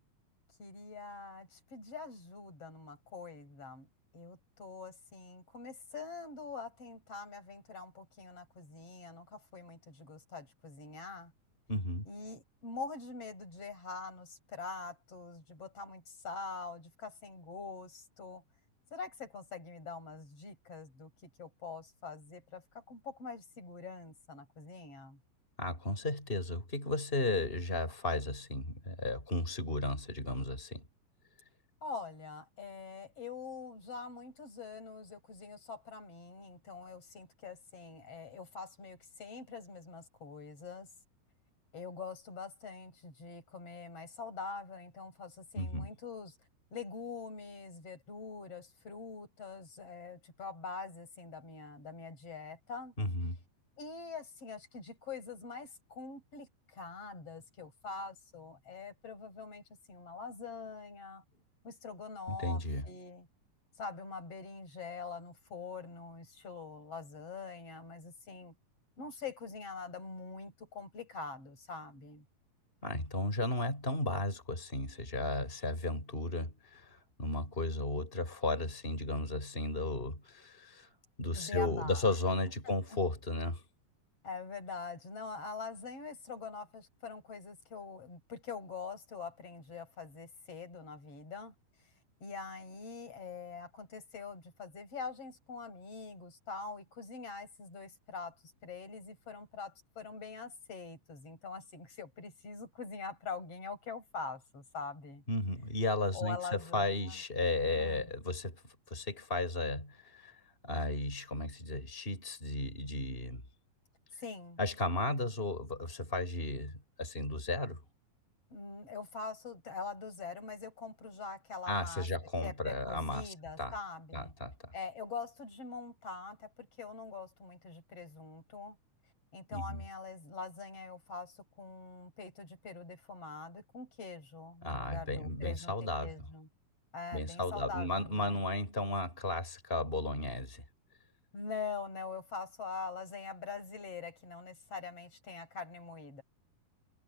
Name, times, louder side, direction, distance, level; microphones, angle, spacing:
voice 1, 0.6-3.9 4.1-11.3 12.1-18.4 18.9-21.1 21.4-25.2 31.8-40.9 41.7-46.4 46.7-52.9 53.8-61.2 61.6-63.3 63.8-68.5 69.0-72.2 81.3-82.1 82.6-83.0 84.2-91.5 92.2-98.4 98.6-105.2 106.1-107.2 107.8-108.1 114.1-114.6 118.5-122.1 122.4-124.3 124.7-128.8 129.3-135.7 136.0-136.5 136.9-138.4 141.3-146.2, left 4 dB, 40° left, 8.1 m, -44 dB
voice 2, 11.7-12.1 25.6-30.8 45.6-45.9 53.0-53.4 62.3-62.9 72.8-80.9 81.2-83.6 105.3-108.6 108.9-110.3 110.6-113.4 114.6-117.8 121.7-123.7 124.1-124.7 129.5-129.8 134.6-136.1 137.1-140.6, left 2 dB, 15° left, 6.4 m, -34 dB
omnidirectional pair, 4.1 m